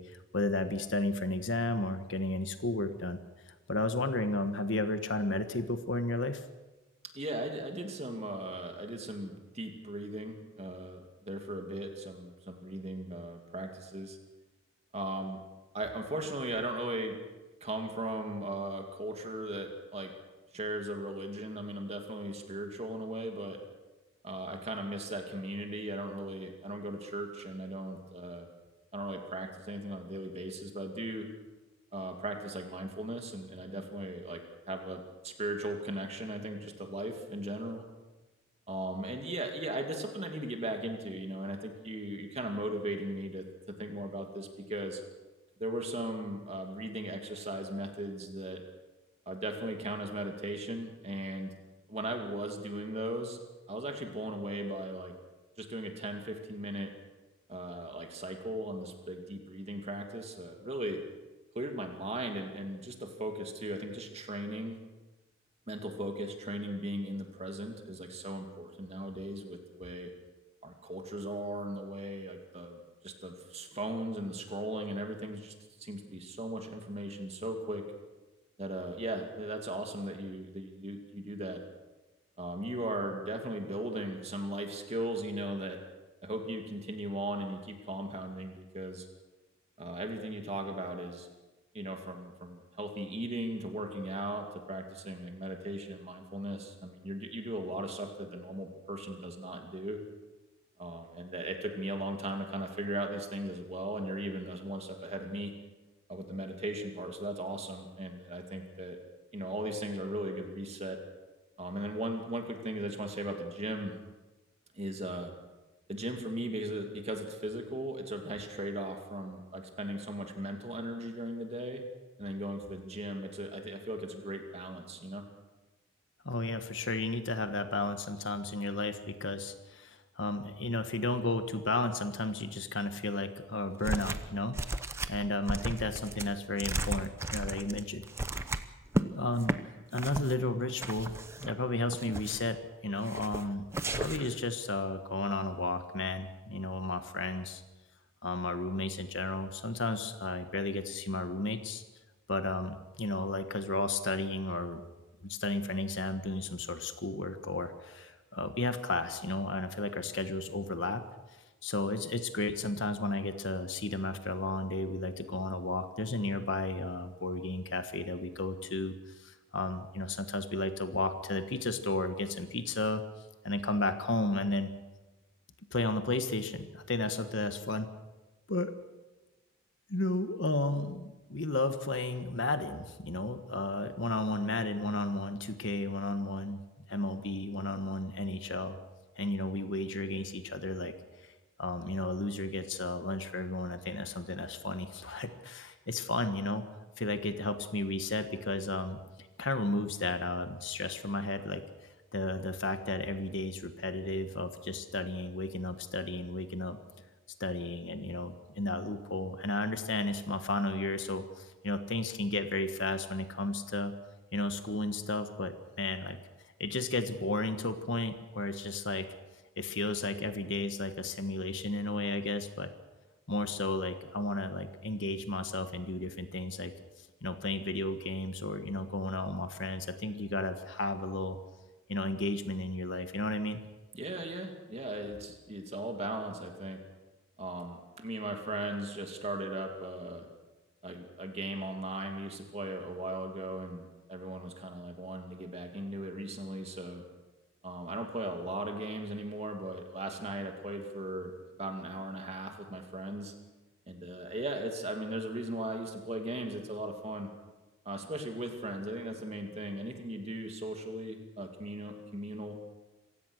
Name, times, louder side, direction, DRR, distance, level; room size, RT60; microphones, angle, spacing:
voice 1, 0.0-3.2 3.7-6.4 126.2-134.6 135.1-138.0 139.1-139.6 139.9-141.1 141.4-143.6 143.9-147.6 148.2-151.8 152.3-154.8 155.2-161.0 161.6-168.9 169.2-173.0 173.4-174.7 175.7-177.9 178.5-178.7 179.9-186.6 186.9-188.8 189.2-190.9 191.6-196.6 197.0-199.0 199.4-201.6 202.1-206.8 207.4-213.9 214.3-216.2 216.6-219.1 219.6-222.7 223.3-226.7 227.2-231.4 231.9-233.6, left 2 dB, 70° left, 10 dB, 1.4 m, -33 dB
voice 2, 7.1-14.2 14.9-15.4 15.7-17.2 17.6-20.1 20.5-23.6 24.2-28.5 28.9-31.3 31.9-34.4 34.7-37.8 38.7-45.0 45.6-48.6 49.3-51.5 51.9-53.4 53.7-55.1 55.6-56.9 57.5-61.0 61.5-64.8 65.7-70.1 70.6-77.9 78.6-81.6 82.4-85.8 86.2-89.1 89.8-91.3 91.7-100.0 100.8-105.5 106.1-109.0 109.3-111.0 111.6-114.0 114.7-115.3 115.9-121.8 122.2-125.2 233.9-236.8 237.4-240.3 240.8-247.0 247.6-251.3 251.6-253.3 253.9-257.3 257.8-262.6, right 1 dB, 35° right, 4 dB, 2.5 m, -38 dB
sound 1, 133.8-134.3 134.5-139.1 139.4-139.6 139.9-140.3 140.8-141.5 141.9-142.5 143.0-143.4 143.7-144.3, right 1 dB, 15° right, 0.8 m, -35 dB
26.5 x 16.0 x 6.5 m, 1.1 s
head